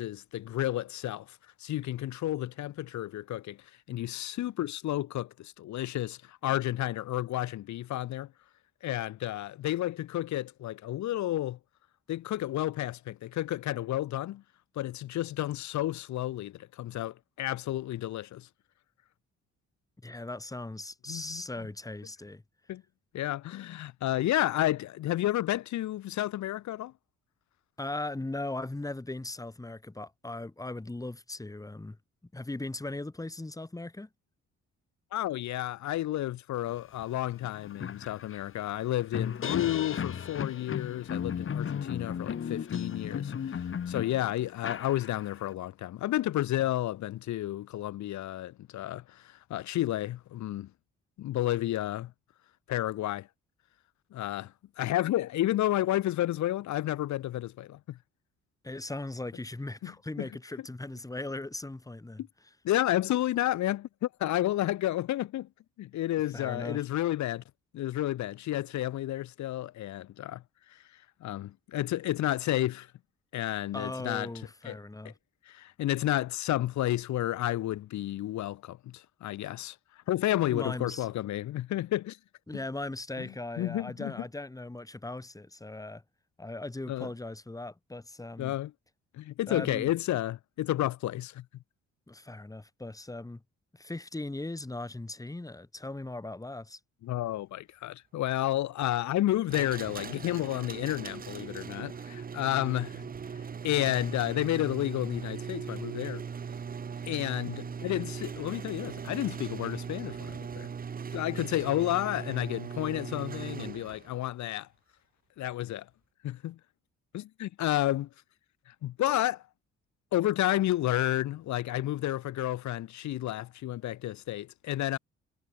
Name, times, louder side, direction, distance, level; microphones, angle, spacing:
voice 1, 0.0-3.6 3.9-8.3 8.8-11.6 12.1-14.4 14.8-18.5 21.1-21.4 22.7-22.8 23.1-26.9 35.1-50.7 51.2-52.1 52.7-53.3 54.1-58.0 59.8-59.9 60.2-60.3 62.6-65.5 65.8-67.4 67.7-70.4 70.7-70.8 71.2-72.9 73.3-74.3 74.6-74.8 75.0-75.1 75.5-79.8 80.1-82.2 83.2-83.3 83.6-84.1 86.9-87.1 88.4-88.7 89.1-91.4 97.0-103.1 103.6-106.2 107.1-110.7 111.1-114.7 115.4-115.9 116.2-116.6 117.1-118.1 118.7-119.4 120.1-125.0, left 14 dB, 70° left, 0.8 m, -31 dB
voice 2, 20.0-22.4 27.8-32.0 32.3-34.1 46.6-46.7 58.6-62.2 66.3-66.8 73.7-75.1 80.5-81.1 82.5-86.0 86.4-88.5 89.5-89.9 92.1-93.4 93.7-96.8 111.5-111.6, left 2 dB, 10° left, 1.7 m, -38 dB
sound 1, 37.0-37.1 37.4-45.5, left 8 dB, 45° left, 1.5 m, -35 dB
sound 2, 99.5-114.2, right 6 dB, 30° right, 0.8 m, -39 dB
cardioid pair, 90°, 30 cm